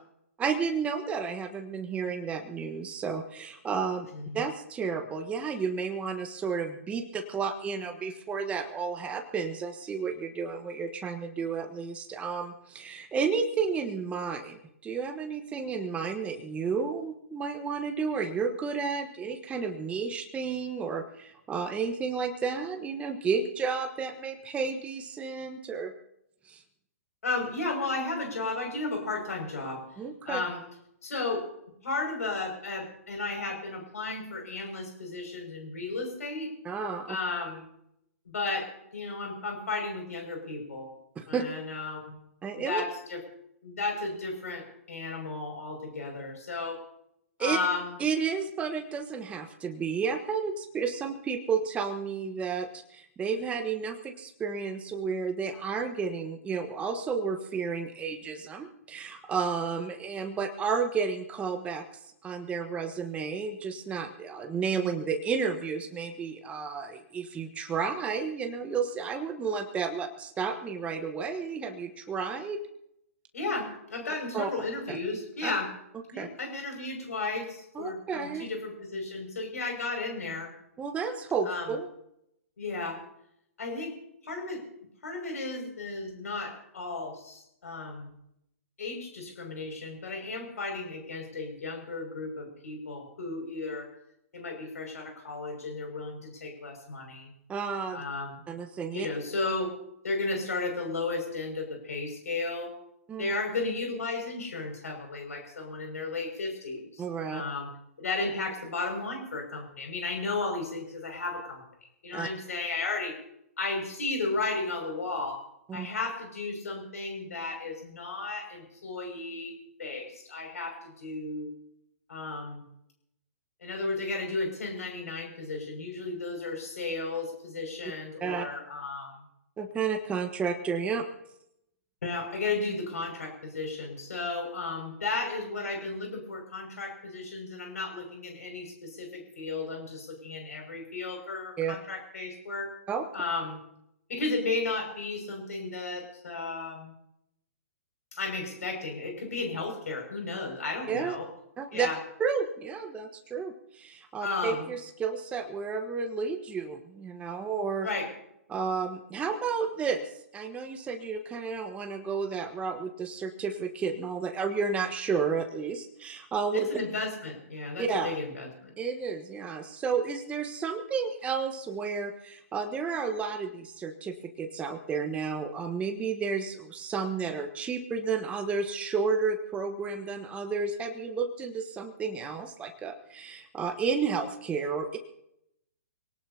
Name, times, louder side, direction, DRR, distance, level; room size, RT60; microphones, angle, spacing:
voice 1, 0.4-4.1 4.3-25.9 26.5-26.6 30.0-30.4 36.6-37.2 41.2-41.4 42.4-42.8 47.4-47.6 48.0-61.8 62.2-72.6 74.3-74.5 74.9-75.0 75.4-75.5 76.2-76.3 77.7-78.5 80.8-81.9 97.5-98.0 98.5-99.1 103.1-103.3 107.0-107.4 112.1-112.3 115.7-115.9 128.2-128.4 129.6-131.1 141.6-141.8 142.9-143.0 150.9-151.2 151.6-151.9 152.2-157.9 158.5-166.7 167.8-168.1 168.8-185.0, right 5 dB, 15° right, 5 dB, 1.3 m, -32 dB
voice 2, 27.2-29.8 30.3-30.6 31.0-31.4 31.8-36.5 37.1-37.6 38.2-40.9 41.3-42.2 42.6-43.2 43.6-46.8 47.4-47.9 73.3-75.7 76.1-80.5 81.5-81.7 82.6-83.0 83.6-83.9 84.2-84.6 85.0-88.1 88.8-93.9 94.3-97.3 97.9-98.4 98.9-99.7 100.0-102.7 103.2-107.0 107.3-107.7 108.0-111.6 112.0-113.2 113.6-115.4 115.7-121.5 122.1-122.6 123.6-129.2 132.0-142.7 143.1-143.6 144.1-146.9 148.1-151.3 151.7-152.0 154.2-154.6 157.8-158.1 166.5-168.7, left 3 dB, 75° left, 3 dB, 6.3 m, -34 dB
23.5 x 18.0 x 2.9 m, 0.77 s
hypercardioid pair, 125°, 8 cm